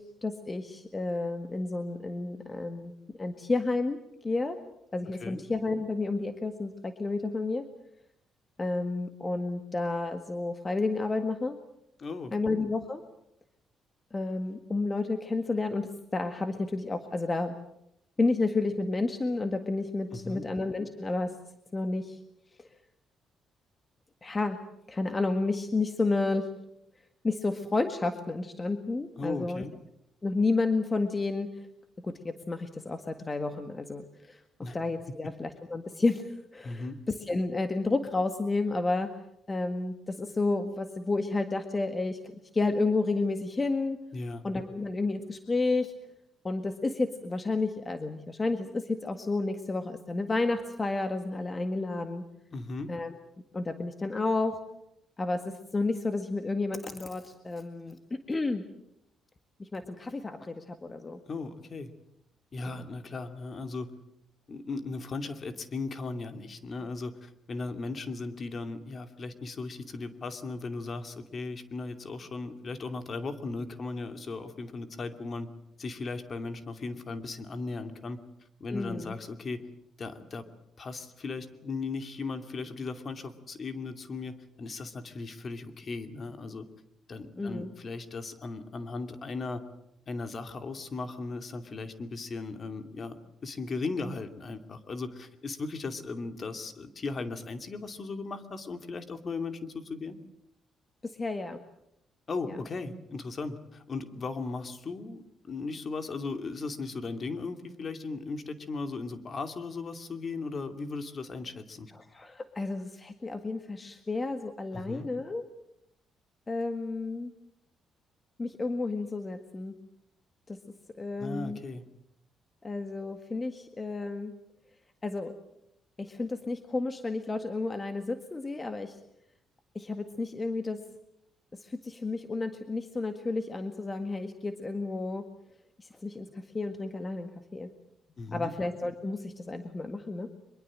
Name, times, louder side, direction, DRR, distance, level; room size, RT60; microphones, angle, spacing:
voice 1, 0.0-2.9 3.2-4.6 4.9-7.6 8.6-11.6 12.3-13.0 14.1-17.6 18.2-21.3 21.7-22.2 22.6-22.7 24.2-24.6 24.9-26.5 27.2-29.7 30.2-31.5 32.0-34.4 34.7-39.1 39.5-44.0 44.4-45.9 46.4-52.2 52.9-53.1 53.5-54.6 55.2-58.0 58.3-58.6 59.6-61.2 62.7-62.8 78.7-79.1 87.4-87.7 101.0-101.6 102.5-102.6 112.0-115.4 116.5-117.3 118.4-119.7 120.5-120.6 121.0-121.6 122.6-124.3 125.0-125.3 126.0-129.0 129.8-130.8 131.6-135.2 135.8-137.7 138.3-140.3, left 3 dB, 25° left, 8 dB, 1.8 m, -31 dB
voice 2, 5.1-5.4 12.0-12.5 20.1-20.5 29.2-29.7 34.6-34.8 35.1-35.3 36.6-37.0 44.1-44.4 52.5-52.9 61.2-62.0 62.5-63.9 64.5-75.5 75.8-78.2 78.6-79.7 80.0-80.5 80.8-86.7 87.1-89.6 90.1-100.2 102.3-111.9 114.7-115.1 121.2-121.9 138.2-138.5, left 3 dB, 45° left, 8 dB, 2.6 m, -37 dB
24.0 x 22.5 x 7.5 m, 0.79 s
cardioid pair, 90°, 0 cm